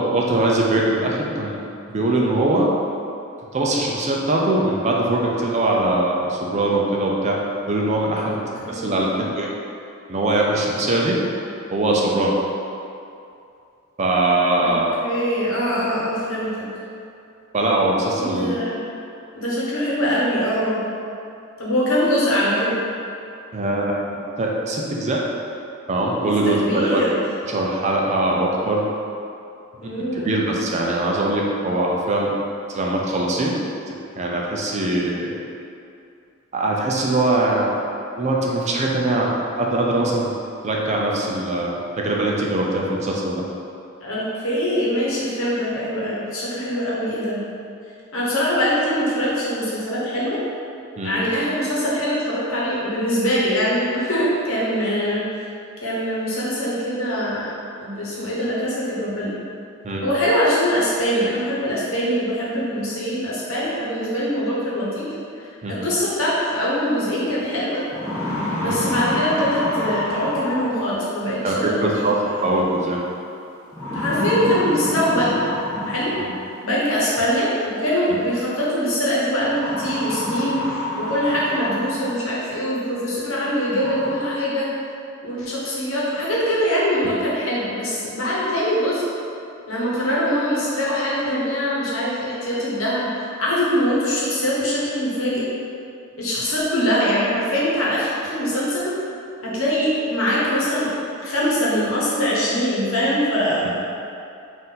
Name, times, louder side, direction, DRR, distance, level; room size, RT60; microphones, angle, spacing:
voice 1, 0.0-1.6 1.9-2.7 3.5-7.4 7.7-8.4 8.7-9.5 10.1-11.2 11.7-12.3 14.0-14.9 17.5-18.5 23.5-25.2 25.9-27.0 27.5-28.9 29.8-32.3 32.7-33.6 33.9-35.3 36.5-37.7 38.2-40.3 40.6-43.4 51.0-51.2 59.8-60.1 65.6-65.9 68.6-68.9 71.4-72.2 72.4-73.0 76.2-76.3 103.6-103.7, right 2 dB, 35° right, -2 dB, 0.4 m, -22 dB
voice 2, 8.6-9.1 14.6-14.7 15.0-16.7 18.1-18.8 19.3-20.8 21.6-22.8 26.2-27.1 29.8-30.3 44.0-47.4 48.1-50.4 51.0-55.5 55.8-57.5 57.8-59.3 60.0-67.8 68.6-72.4 73.9-75.4 75.8-76.1 76.6-84.7 85.2-89.0 89.7-95.4 96.2-98.9 99.4-100.9 101.2-103.7, equal, 70° left, -6 dB, 1.0 m, -23 dB
sound 1, 67.1-67.2 67.7-71.1 72.5-72.9 73.7-76.5 77.8-77.9 79.4-82.3 82.8-82.9 83.4-83.5 83.8-84.3, left 1 dB, 10° left, 0.8 m, -27 dB
4.2 x 2.5 x 3.8 m, 2.5 s
head